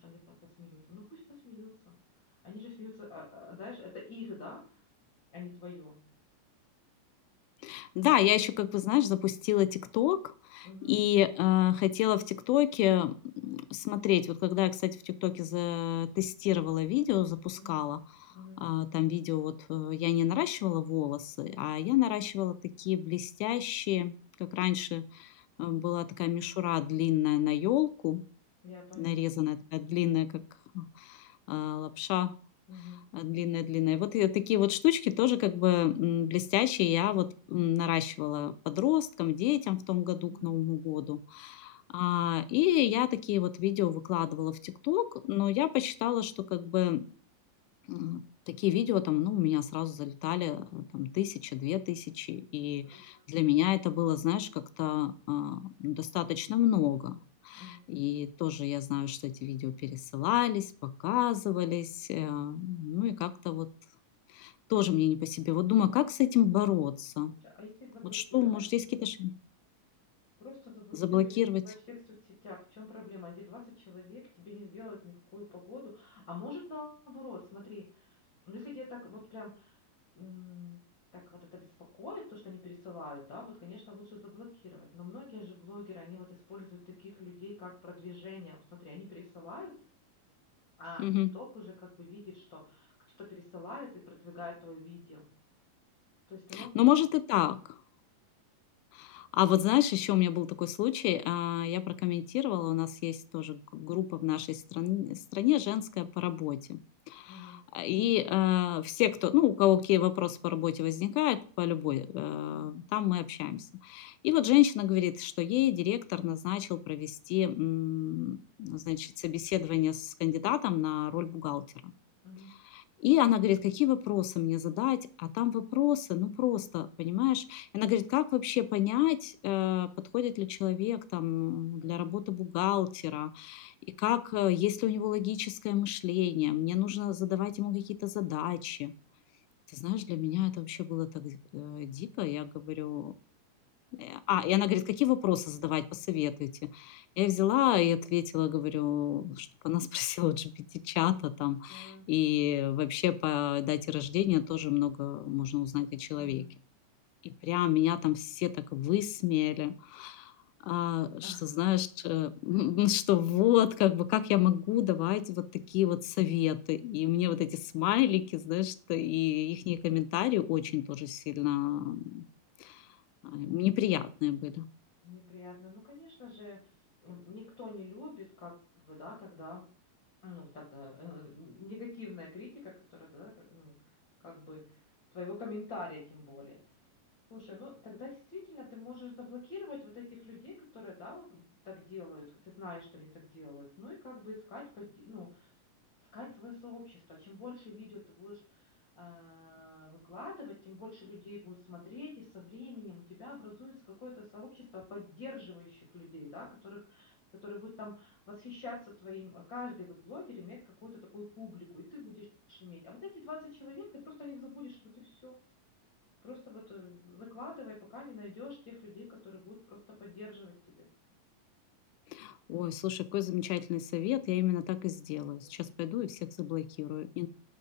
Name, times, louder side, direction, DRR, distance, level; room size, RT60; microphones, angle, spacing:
voice 1, 0.0-1.9 2.4-4.8 5.3-6.0 10.6-11.0 17.6-17.8 18.3-18.6 28.6-29.2 32.7-33.0 40.2-40.5 52.8-53.3 57.5-57.8 63.1-63.2 67.4-68.6 70.4-71.4 71.6-78.2 78.5-79.8 80.2-80.8 81.1-89.7 90.8-91.1 91.3-92.9 93.2-95.3 96.3-96.9 107.3-107.6 112.5-112.8 122.2-122.5 131.8-132.1 151.7-152.1 156.2-156.5 161.2-161.5 162.5-162.6 175.0-176.7 177.0-178.5 178.8-179.7 180.2-183.7 184.2-184.8 185.1-186.6 187.3-195.5 196.1-207.1 207.4-215.3 216.2-220.9 225.4-225.6, left 4 dB, 40° left, -2 dB, 2.2 m, -46 dB
voice 2, 7.6-10.2 10.5-13.2 13.4-18.0 18.6-24.1 24.4-25.3 25.6-28.3 29.0-30.4 30.8-32.4 33.1-47.1 47.9-63.7 64.3-67.3 68.0-69.3 71.0-71.7 91.0-91.3 96.5-97.6 98.9-106.8 107.1-121.9 122.7-133.7 134.0-138.9 139.7-143.1 144.0-150.5 150.9-156.5 157.2-160.3 160.7-172.3 172.6-172.8 173.2-174.7 222.1-227.3, left 14 dB, 80° left, 14 dB, 2.0 m, -29 dB
5.7 x 5.4 x 5.8 m, 0.41 s
omnidirectional pair, 3.8 m